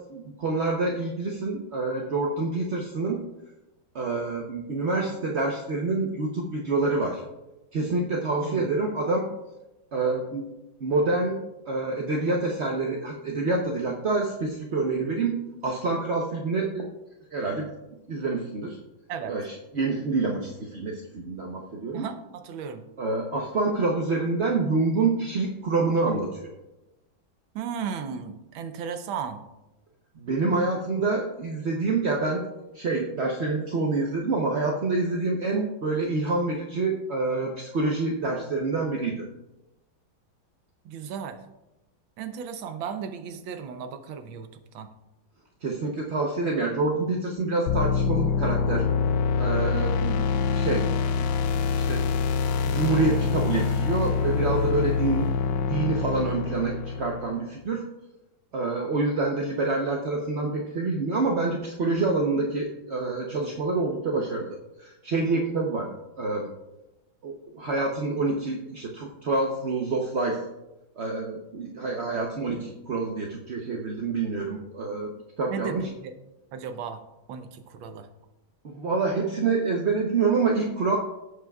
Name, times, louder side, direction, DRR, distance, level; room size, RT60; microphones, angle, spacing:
voice 1, 0.1-3.2 3.9-7.2 7.7-9.3 9.9-10.4 10.8-11.4 11.7-15.3 15.6-16.9 17.3-17.7 18.1-18.8 19.2-22.0 23.0-26.5 30.2-32.4 32.7-39.2 45.6-48.8 49.4-50.9 51.2-51.3 51.7-52.1 52.6-55.3 55.7-57.8 58.5-64.5 64.8-65.9 66.2-66.5 67.2-70.4 71.0-75.1 75.4-75.8 78.6-81.0, right 3 dB, 55° right, 0 dB, 0.7 m, -27 dB
voice 2, 21.9-22.8 27.5-29.4 40.8-41.4 42.2-44.9 75.5-76.1 76.5-77.0 77.3-78.1, right 7 dB, 75° right, 8 dB, 1.6 m, -35 dB
sound 1, 47.7-57.5, left 5 dB, 75° left, 1.1 m, -25 dB
17.0 x 8.2 x 2.3 m, 0.98 s
omnidirectional pair, 2.2 m